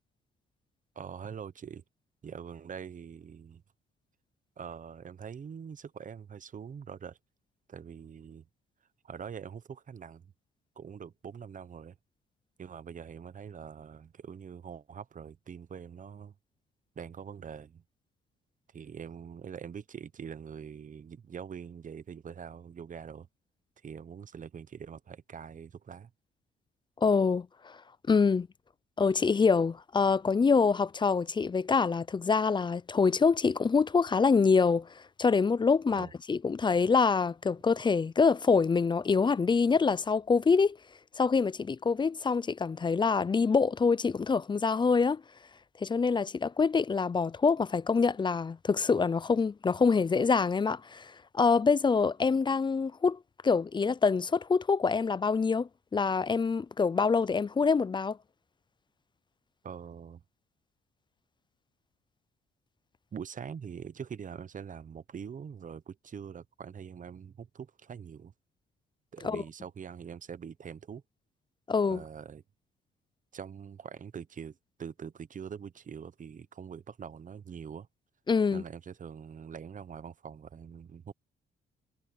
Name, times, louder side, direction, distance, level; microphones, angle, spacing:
voice 1, 1.0-1.8 2.2-3.6 4.6-7.2 7.7-8.5 9.0-10.3 10.8-12.0 12.6-16.3 17.0-17.8 18.7-23.3 23.8-26.1 35.9-36.1 59.6-60.2 63.1-68.3 69.1-71.0 71.9-72.4 73.3-77.9 78.5-81.1, right 7 dB, 40° right, 1.0 m, -44 dB
voice 2, 27.0-27.8 28.1-28.5 29.0-34.9 35.2-40.8 41.2-45.2 45.8-58.2 69.2-69.4 71.7-72.0 78.3-78.6, left 5 dB, 25° left, 0.5 m, -26 dB
cardioid pair, 90°, 20 cm